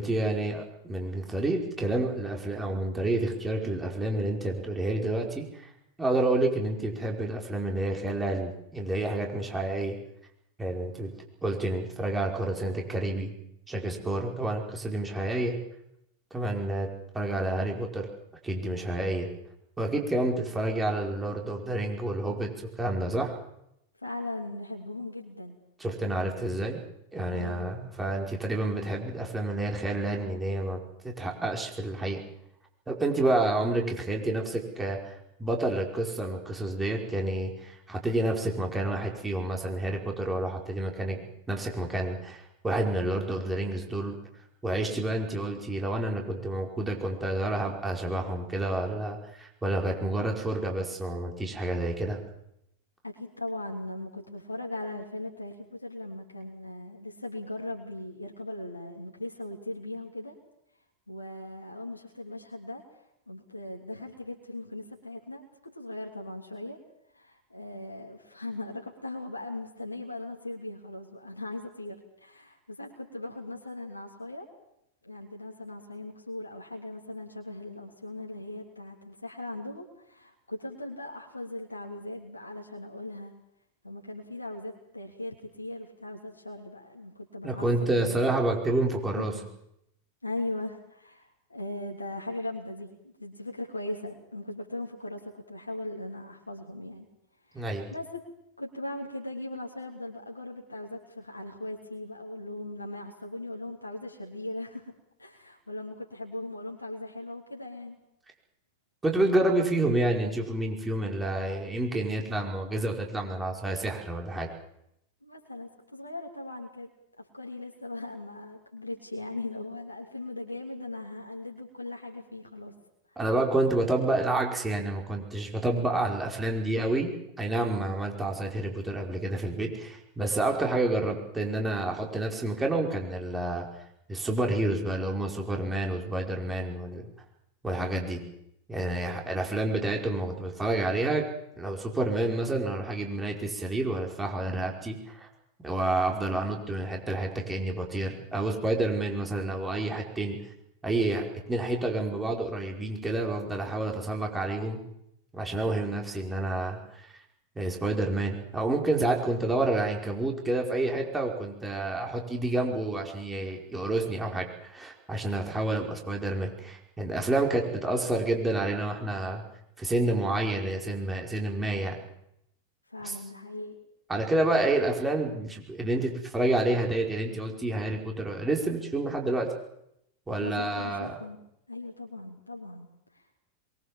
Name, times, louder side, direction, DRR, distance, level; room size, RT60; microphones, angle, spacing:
voice 1, 0.0-5.7 6.0-10.0 10.6-11.1 11.4-13.3 13.7-15.5 16.3-16.9 17.1-18.1 18.4-19.3 19.8-22.5 22.8-23.3 25.8-26.8 27.1-32.2 32.9-35.1 35.4-44.1 44.6-52.2 87.4-89.3 97.5-97.9 109.0-114.5 123.2-133.7 134.1-137.0 137.6-138.2 138.7-141.2 141.6-145.3 145.6-150.4 150.8-154.8 155.3-157.2 157.5-169.4 169.8-172.0 173.0-173.1 174.1-179.5 180.3-181.1, right 2 dB, 10° right, 1 dB, 5.2 m, -29 dB
voice 2, 24.0-25.6 27.3-27.7 53.0-60.3 61.1-62.8 63.3-66.8 67.1-74.5 75.0-83.3 83.8-88.3 89.2-89.4 90.2-97.1 97.5-98.2 98.6-104.9 105.2-108.0 115.2-116.9 117.2-122.7 123.1-123.2 170.3-170.4 172.9-173.8 180.4-181.4 181.7-182.9 183.1-183.2, left 2 dB, 85° left, 0 dB, 3.1 m, -39 dB
23.0 x 23.0 x 7.4 m, 0.78 s
figure-of-eight pair, 90°, 0 cm